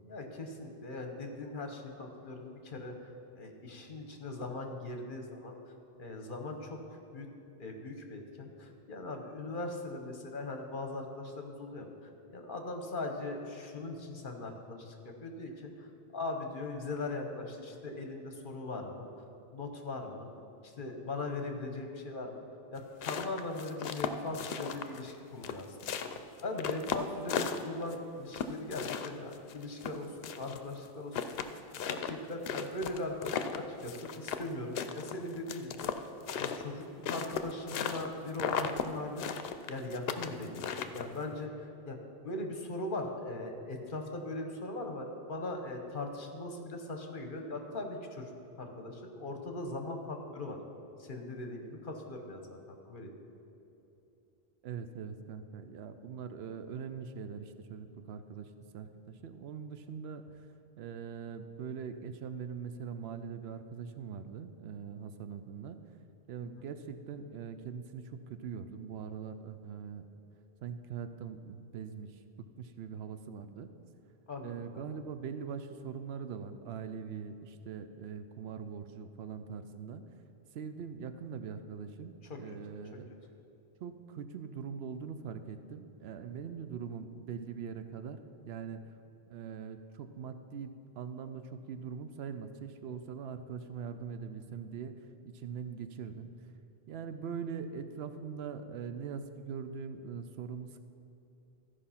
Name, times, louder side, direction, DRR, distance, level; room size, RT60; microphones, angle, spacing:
voice 1, 0.1-5.5 6.0-7.3 7.6-11.9 12.3-19.1 19.5-20.3 20.6-22.4 22.7-25.9 26.4-31.2 31.8-36.1 36.4-39.4 39.7-40.7 40.9-42.0 42.2-48.3 48.6-50.6 51.0-53.1 74.3-74.8 82.3-82.6, left 2 dB, 55° left, 4 dB, 1.1 m, -40 dB
sound 1, 22.8-25.1 25.4-28.0 28.3-30.6 30.9-31.0 31.1-34.5 34.8-38.1 38.3-38.9 39.2-41.2, left 7 dB, 75° left, 0.8 m, -36 dB
voice 2, 54.6-60.4 60.8-65.8 66.3-70.1 70.6-73.7 74.4-80.0 80.5-83.1 83.8-88.2 88.4-88.9 89.3-96.3 96.9-100.8, right 6 dB, 80° right, 9 dB, 0.8 m, -42 dB
14.5 x 5.0 x 5.6 m, 3.0 s
omnidirectional pair, 1.0 m